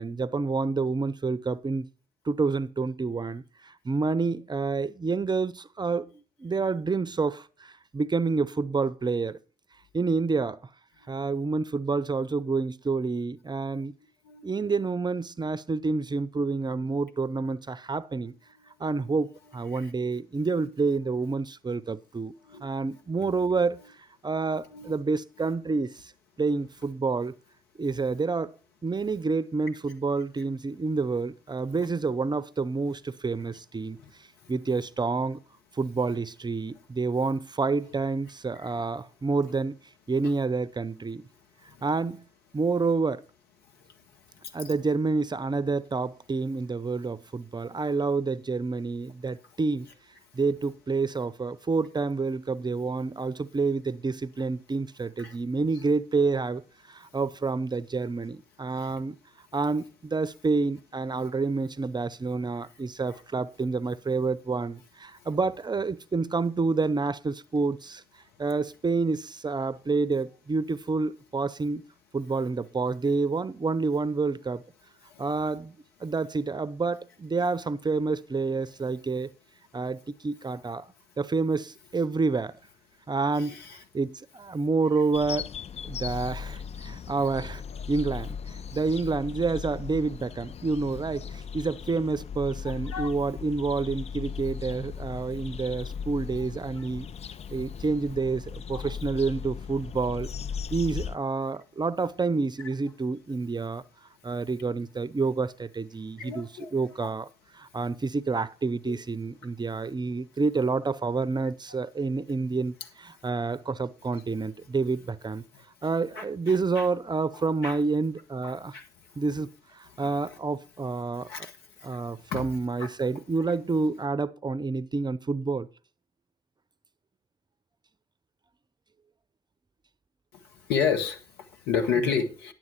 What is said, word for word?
and Japan won the Women's World Cup in two thousand twenty-one. Many uh, young girls are there are dreams of becoming a football player. In India, uh, women's football is also growing slowly, and Indian women's national team is improving, and more tournaments are happening. And hope uh, one day India will play in the Women's World Cup too. And moreover, uh, the best countries playing football is uh, there are many great men's football teams in the world. Uh, Brazil is uh, one of the most famous team with a strong football history. They won five times uh, more than any other country. And moreover, uh, the Germany is another top team in the world of football. I love the Germany. That team, they took place of a four-time World Cup. They won. Also play with a disciplined team strategy. Many great players have uh, from the Germany. Um, and the Spain and I already mentioned the Barcelona is a club team. That my favorite one. Uh, but uh, it's when it come to the national sports. Uh, Spain is uh, played a beautiful passing football in the past. They won only one World Cup. Uh, that's it. Uh, but they have some famous players like a uh, Tiki Kata. The famous everywhere, and it's uh, moreover the our England. The England there's a David Beckham. You know, right? He's a famous person who was involved in cricket uh, uh, in the school days, and he, he changed his professional into football. He's a uh, lot of time he's visit to India uh, regarding the yoga strategy. He does yoga and physical activities in India. He create a lot of awareness uh, in Indian uh, subcontinent. David Beckham. Uh, this is all uh, from my end. Uh, this is uh, of uh, uh, from my side. You like to add up on anything on football? Yes, definitely.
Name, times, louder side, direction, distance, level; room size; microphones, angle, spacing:
voice 1, 0.0-1.9 2.2-6.1 6.4-9.4 9.9-10.6 11.1-13.9 14.4-18.3 18.8-22.3 22.6-26.1 26.4-27.3 27.8-28.6 28.8-35.4 35.7-39.7 40.1-41.2 41.8-42.2 42.5-43.2 44.5-49.9 50.3-56.6 56.9-59.1 59.5-68.0 68.4-71.8 72.1-74.6 75.2-75.8 76.0-79.3 79.7-80.9 81.2-82.6 83.1-83.5 83.9-85.5 85.8-87.6 87.9-97.1 97.5-100.3 100.7-103.8 104.2-107.3 107.5-115.4 115.8-118.8 119.2-121.5 121.8-125.7, right 4 dB, 25° right, 0.7 m, -28 dB
voice 2, 83.4-83.8 92.9-93.1 98.7-98.8 106.2-106.7 107.0-107.1 108.9-109.0 116.2-116.8 117.6-117.8 118.4-118.9 119.9-120.1 121.3-121.6 121.9-122.0 122.3-122.4 122.8-122.9 130.3-132.5, left 6 dB, 70° left, 1.8 m, -32 dB
sound 1, 85.1-101.2, left 7 dB, 35° left, 0.5 m, -38 dB
11.0 x 7.5 x 4.6 m
figure-of-eight pair, 45°, 18 cm